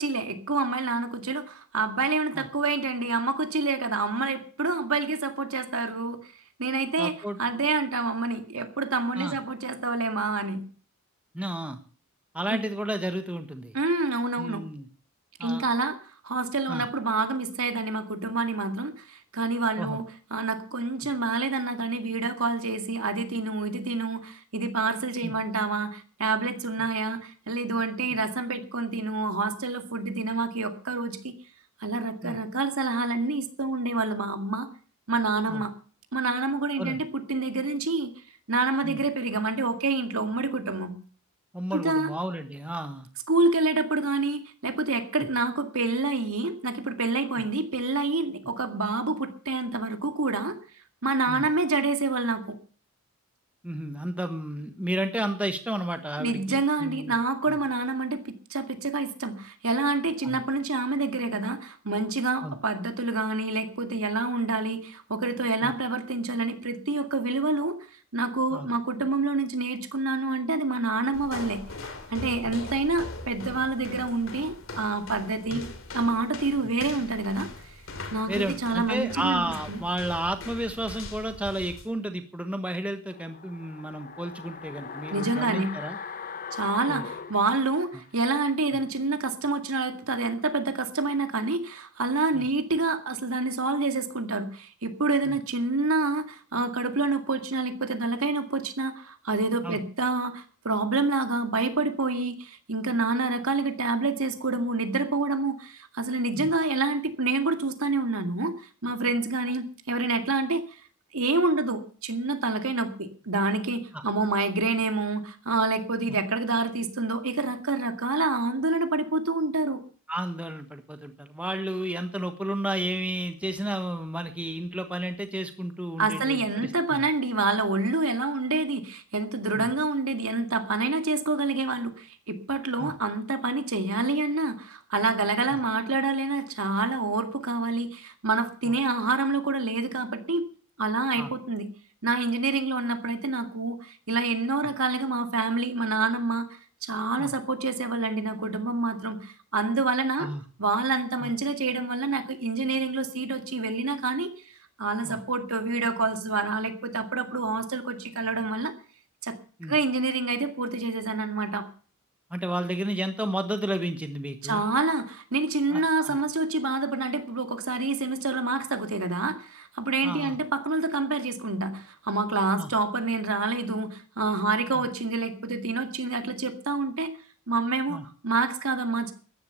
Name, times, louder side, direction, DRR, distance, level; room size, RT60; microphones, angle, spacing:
voice 1, 0.0-6.2 6.6-7.1 7.4-10.6 12.5-12.6 13.7-14.6 15.4-16.0 16.2-20.1 20.3-31.3 31.8-34.7 35.1-35.7 36.1-38.1 38.5-41.0 41.7-42.1 43.3-50.6 51.0-52.6 56.2-67.8 68.1-71.6 72.1-75.6 75.9-77.5 78.1-79.8 85.1-85.7 86.5-108.6 108.8-110.6 111.1-119.8 126.0-140.4 140.8-141.7 142.0-146.5 146.8-150.3 150.6-154.3 154.8-158.7 159.2-159.4 159.7-161.7 164.4-177.2 177.5-179.1, right 3 dB, 75° right, 7 dB, 2.1 m, -27 dB
voice 2, 7.0-7.4 9.2-9.4 11.3-11.8 12.3-13.7 14.4-14.9 15.4-15.6 16.7-16.9 19.8-20.0 25.2-25.3 32.2-32.4 35.5-35.6 36.8-37.0 38.8-39.0 41.5-43.1 51.3-51.4 53.6-57.1 57.5-57.6 60.2-60.4 62.4-62.6 65.6-65.7 68.5-68.7 72.5-72.6 75.5-75.6 78.3-86.0 86.9-87.0 92.3-92.5 95.3-95.4 99.6-99.8 106.3-106.5 113.9-114.0 120.1-127.0 129.5-129.7 132.8-132.9 141.2-141.3 147.2-147.3 150.2-150.4 151.2-151.3 155.0-155.2 159.6-159.7 162.3-164.6 165.7-166.2 170.0-170.4 172.5-172.7 174.7-174.8 177.9-178.0, right 1 dB, 5° right, 7 dB, 1.3 m, -32 dB
sound 1, 71.1-81.9, left 2 dB, 60° left, 2.8 m, -41 dB
sound 2, 83.1-88.2 88.5-88.6, left 6 dB, 40° left, 0.9 m, -39 dB
14.0 x 10.5 x 6.6 m, 0.41 s
head